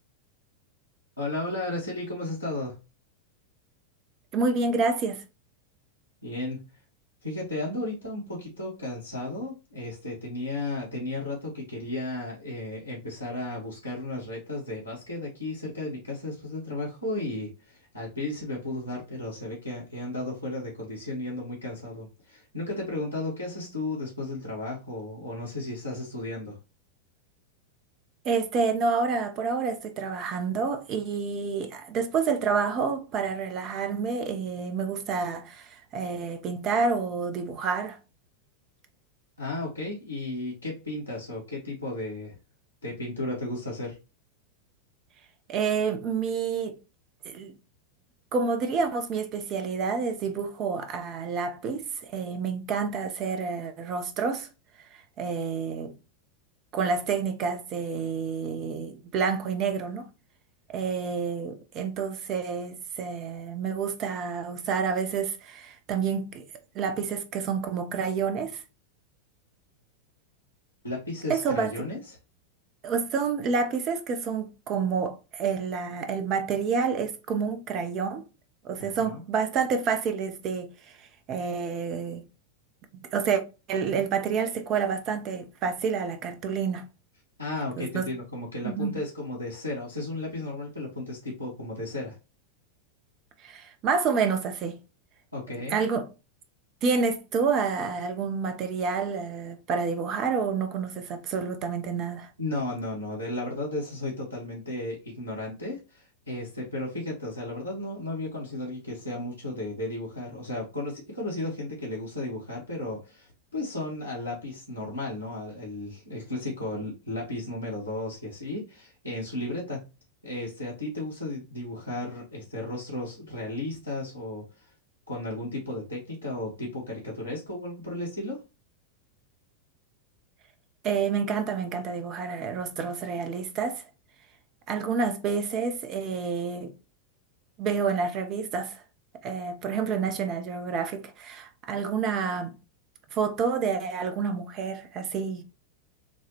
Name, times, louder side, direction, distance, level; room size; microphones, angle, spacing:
voice 1, 1.2-2.8 6.2-6.6 7.2-26.6 39.4-42.4 42.8-44.0 70.8-72.2 78.8-79.3 87.4-92.2 95.3-95.8 102.4-119.8 120.2-124.7 125.1-128.4, left 2 dB, 90° left, 1.5 m, -34 dB
voice 2, 4.3-5.2 28.2-38.0 45.5-46.7 47.2-47.5 48.3-54.5 54.9-55.9 56.7-60.1 60.7-66.4 66.7-68.6 71.3-71.7 72.8-78.2 78.6-82.2 83.1-83.4 83.7-86.8 87.8-88.1 88.6-89.0 93.4-94.8 95.5-96.1 96.8-102.3 130.8-133.8 134.7-136.7 137.6-138.8 139.2-142.6 143.1-145.4, right 5 dB, 35° right, 0.8 m, -29 dB
6.9 x 2.4 x 3.0 m
figure-of-eight pair, 90°, 0 cm